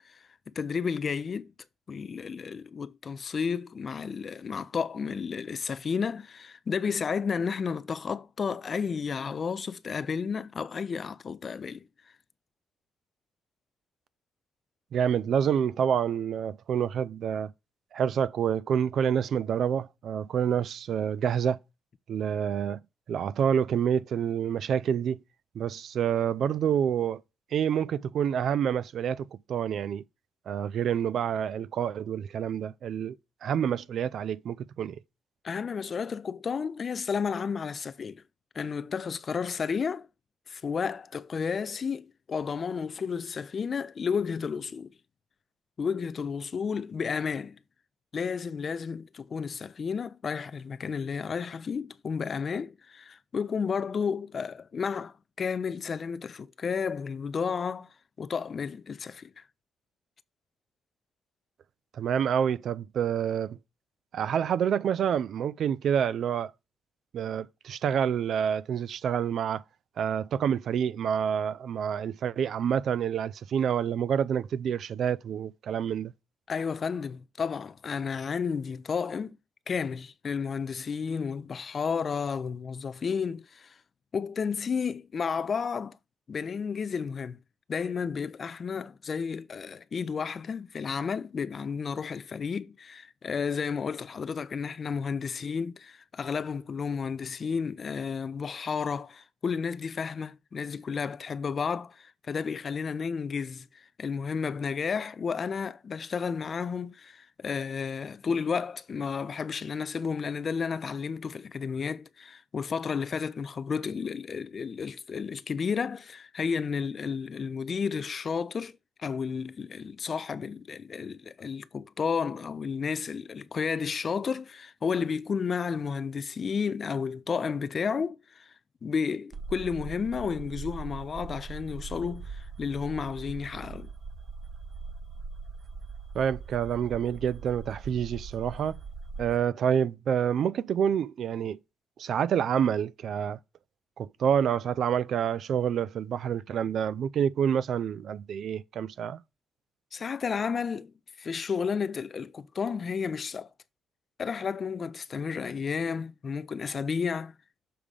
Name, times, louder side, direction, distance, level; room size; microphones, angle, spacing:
voice 1, 0.6-1.5 1.9-11.8 35.4-38.2 38.5-40.1 40.5-44.9 45.8-47.6 48.1-57.9 58.2-59.4 76.5-79.4 79.7-83.8 84.1-86.0 86.3-87.4 87.7-128.5 128.8-133.9 149.9-153.5 154.2-157.4, left 6 dB, 45° left, 0.5 m, -32 dB
voice 2, 14.9-17.5 17.9-21.6 22.1-22.8 23.1-25.2 25.5-27.2 27.5-30.0 30.5-33.2 33.4-35.0 61.9-63.6 64.1-66.5 67.1-69.6 70.0-76.1 136.1-138.8 139.2-141.6 142.0-143.4 144.0-149.2, right 8 dB, 65° right, 0.4 m, -28 dB
sound 1, 129.3-139.4, right 4 dB, 45° right, 0.9 m, -41 dB
6.9 x 3.7 x 4.8 m
cardioid pair, 90°, 0 cm